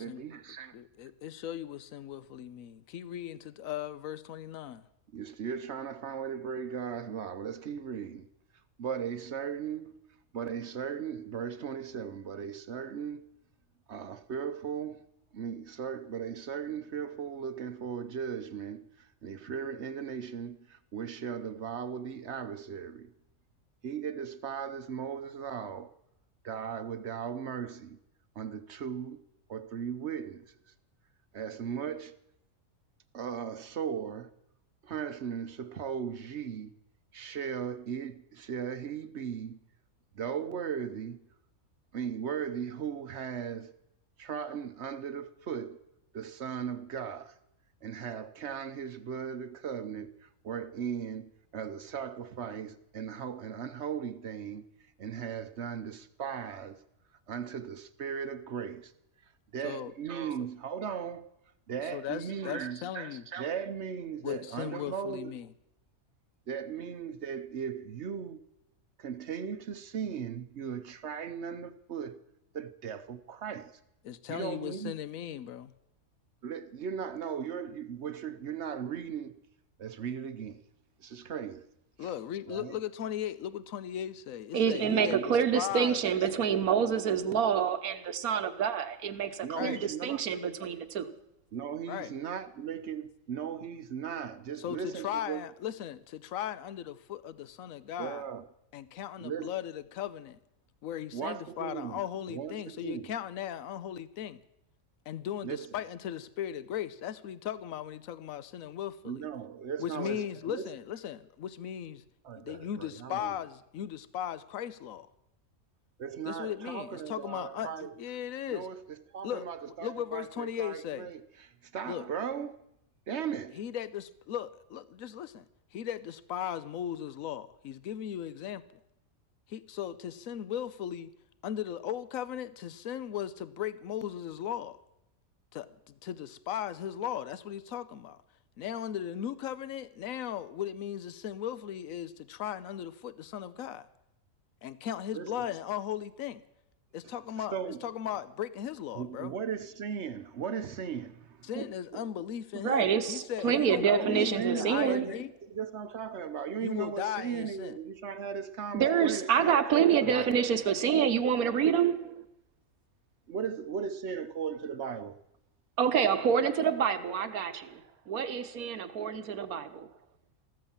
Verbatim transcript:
It, it show you what sin willfully mean. Keep reading to uh, verse twenty-nine. You're still trying to find a way to break God's law. Well, let's keep reading. But a certain, but a certain, verse twenty-seven, but a certain uh, fearful, I mean, certain, but a certain fearful looking for judgment and a fearing indignation which shall devour the adversary. He that despises Moses' law died without mercy under two or three witnesses. As much uh, sore punishment suppose ye shall it shall he be, though worthy, I mean worthy, who has trodden under the foot the Son of God, and have counted his blood of the covenant wherein as a sacrifice and an unholy thing, and has done despise unto the Spirit of grace. That so, means, hold on. That so that's, means that's telling you that means what that sin willfully mean. That means that if you continue to sin, you are trying underfoot the death of Christ. It's telling you, you what sin it mean, bro. You're not. No, you're you, what you're. You're not reading. Let's read it again. This is crazy. Look, read, look, look at twenty-eight. Look what twenty-eight say. It, it, it make a clear distinction between Moses' law and the Son of God. It makes a no, clear distinction not. between the two. No, he's right. not making. No, he's not. Just so listen to try. To listen to try under the foot of the Son of God yeah. and counting the listen. blood of the covenant, where He sanctified an unholy Watch thing. So you're counting that unholy thing. And doing listen. despite unto the Spirit of grace. That's what he's talking about when he's talking about sinning willfully. No, which means, listen, listen, which means that you despise, you despise Christ's law. That's what it means. It's talking about, about un- yeah, it is. No, it's, it's look, about look what verse twenty-eight say. Stop, look, bro. Damn it. He that dis- look, look, just listen. He that despised Moses' law. He's giving you an example. He so to sin willfully under the old covenant, to sin was to break Moses' law. To, to to despise his law. That's what he's talking about. Now under the new covenant, now what it means to sin willfully is to try and under the foot the Son of God and count his Listen. blood an unholy thing. It's talking about so, it's talking about breaking his law, bro. What is sin? What is sin? Sin is unbelief in him. Right, it's said, plenty of definitions of sin. That's what I'm talking about. You don't even know what sin is. You're trying to have this conversation. There's I got plenty of definitions for sin. You want me to read them? What is what is sin according to the Bible? Okay, according to the Bible, I got you. What is sin according to the Bible?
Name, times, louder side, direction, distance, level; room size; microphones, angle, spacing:
voice 1, 0.0-0.7 5.1-8.3 8.8-10.0 10.3-13.2 13.9-15.0 15.3-18.8 19.2-23.1 23.8-25.9 26.4-28.0 28.4-29.2 29.5-30.4 31.3-32.1 33.1-34.3 34.8-36.7 37.1-39.6 40.2-41.2 41.9-43.7 44.2-45.8 46.1-47.3 47.8-50.1 50.4-54.7 55.0-56.8 57.3-58.9 59.5-61.3 61.7-65.3 66.5-68.4 69.0-72.2 72.5-73.7 74.3-74.9 76.4-79.3 79.8-80.6 81.0-81.6 82.0-82.1 82.5-82.7 84.9-85.4 89.4-90.2 91.5-95.4 98.0-98.4 99.2-99.5 101.1-102.0 102.3-103.0 105.4-105.7 109.0-110.7 112.2-113.3 116.0-117.9 118.5-118.8 119.1-121.2 121.7-122.6 123.1-123.6 145.1-145.3 147.5-147.8 148.9-151.3 153.8-155.2 155.5-160.3 163.3-165.1, right 7 dB, 55° right, 1.0 m, -37 dB
voice 2, 0.7-4.8 59.6-59.9 61.8-63.3 64.2-65.5 74.0-75.7 82.0-86.0 89.5-89.8 91.9-92.1 94.6-98.3 98.7-100.4 100.8-104.4 105.1-109.3 109.8-112.0 112.4-115.1 116.2-118.7 119.2-121.1 121.8-122.1 123.5-125.4 125.7-128.6 129.5-131.1 131.4-134.8 135.5-138.2 138.6-143.9 144.6-146.4 146.9-149.3 151.4-155.3 156.6-157.8, left 10 dB, 75° left, 1.2 m, -37 dB
voice 3, 84.5-91.2 151.6-151.7 152.5-155.1 158.7-162.3 165.8-169.9, right 8 dB, 85° right, 1.5 m, -27 dB
14.5 x 13.5 x 7.3 m
omnidirectional pair, 1.5 m